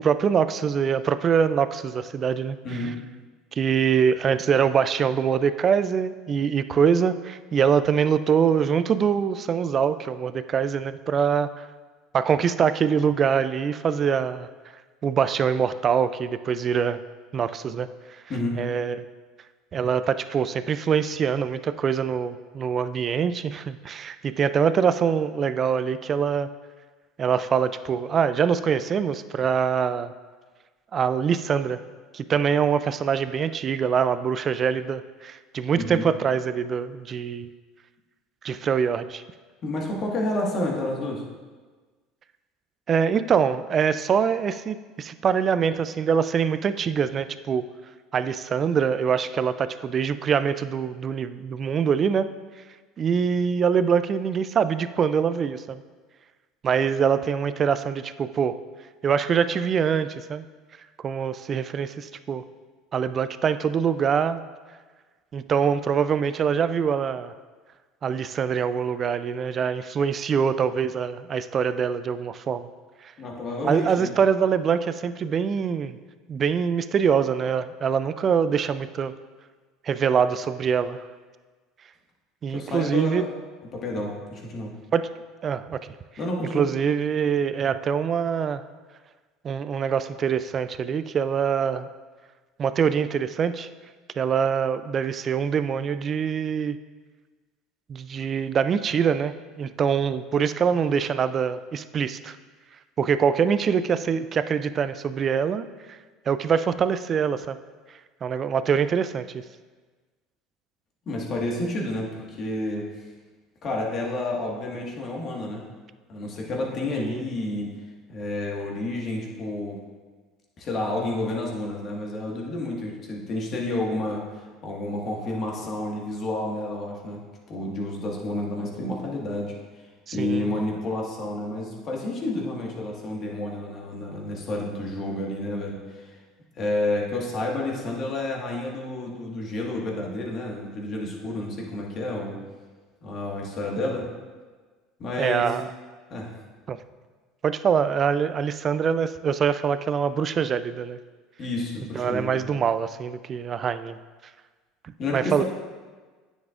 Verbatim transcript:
próprio Noxus, a própria Noxus da cidade, né? Uhum. Que antes era o bastião do Mordekaiser e, e coisa, e ela também lutou junto do Sanzal, que é o Mordekaiser, né? Pra, pra conquistar aquele lugar ali e fazer a, o bastião imortal, que depois vira Noxus, né? Uhum. É, ela tá, tipo, sempre influenciando muita coisa no, no ambiente, e tem até uma interação legal ali que ela... Ela fala, tipo, ah, já nos conhecemos, pra a Lissandra, que também é uma personagem bem antiga lá, uma bruxa gélida de muito uhum. tempo atrás ali do, de, de Freljord. Mas qual que é a relação entre elas duas? É, então, é só esse, esse parelhamento, assim, delas serem muito antigas, né? Tipo, a Lissandra, eu acho que ela tá, tipo, desde o criamento do, do, do mundo ali, né? E a LeBlanc, ninguém sabe de quando ela veio, sabe? Mas ela tem uma interação de tipo, pô, eu acho que eu já tive antes, sabe? Como se referências, tipo, a LeBlanc tá em todo lugar, então provavelmente ela já viu a, a Lissandra em algum lugar ali, né? Já influenciou talvez a, a história dela de alguma forma. Não, as, as histórias da LeBlanc é sempre bem, bem misteriosa, né? Ela nunca deixa muito revelado sobre ela. E, inclusive... Opa, perdão, deixa eu continuar. Pode... Ah, ok. Não, não, Inclusive, é até uma, um, um negócio interessante ali, que ela... Uma teoria interessante, que ela deve ser um demônio de, de, da mentira, né? Então, por isso que ela não deixa nada explícito. Porque qualquer mentira que, ace, que acreditarem sobre ela, é o que vai fortalecer ela, sabe? É um negócio, uma teoria interessante isso. Mas faria sentido, né? Porque... Cara, ela obviamente não é humana, né? A não ser que ela tenha ali é, origem, tipo, sei lá, algo envolvendo as runas, né? Mas eu duvido muito. A gente teria alguma, alguma confirmação ali visual nela, eu acho, né? Tipo, de uso das runas, ainda mais pra imortalidade Sim. e manipulação, né? Mas faz sentido realmente ela ser um demônio na, na, na história do jogo ali, né, velho? É, que eu saiba, a Lissandra, ela é a rainha do, do, do gelo verdadeiro, né? Do gelo escuro, não sei como é que é, o... a história dela, mas... É a... É. Pode falar, a Lissandra, ela, eu só ia falar que ela é uma bruxa gélida, né? Isso. Então ela é mais do mal, assim, do que a rainha. Não, mas fala...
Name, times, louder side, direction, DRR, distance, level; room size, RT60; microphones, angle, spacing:
voice 1, 0.0-2.8 3.6-11.7 12.1-14.5 15.0-17.0 17.3-17.9 18.6-19.1 19.7-26.5 27.2-30.1 30.9-31.8 32.1-37.5 38.4-39.2 42.9-47.7 48.1-52.3 53.0-55.8 56.6-58.6 59.0-60.4 61.0-62.4 62.9-64.4 65.3-67.3 68.0-72.7 73.0-73.1 73.6-76.0 76.3-79.1 79.8-81.0 82.4-83.2 84.9-85.1 85.4-85.9 86.5-88.6 89.4-91.9 92.6-93.7 94.2-96.8 97.9-102.4 103.0-106.0 106.3-107.6 108.2-109.4 117.0-117.2 130.1-130.5 143.8-143.9 145.2-145.7 146.7-146.8 147.4-151.0 151.9-154.0 155.1-155.4, right 7 dB, 40° right, 12 dB, 0.4 m, -24 dB
voice 2, 35.8-36.1 39.6-41.2 73.2-74.1 82.5-83.3 83.7-84.7 86.2-86.6 111.0-112.8 113.6-115.6 116.1-117.7 118.1-119.8 120.6-124.2 124.6-127.2 127.5-129.5 130.1-136.1 136.6-142.4 143.0-144.1 145.0-145.4 146.1-146.3 151.4-152.4 155.0-155.4, left 1 dB, 45° left, -1 dB, 1.7 m, -30 dB
9.4 x 7.1 x 2.5 m, 1.4 s
hypercardioid pair, 85°, 0 cm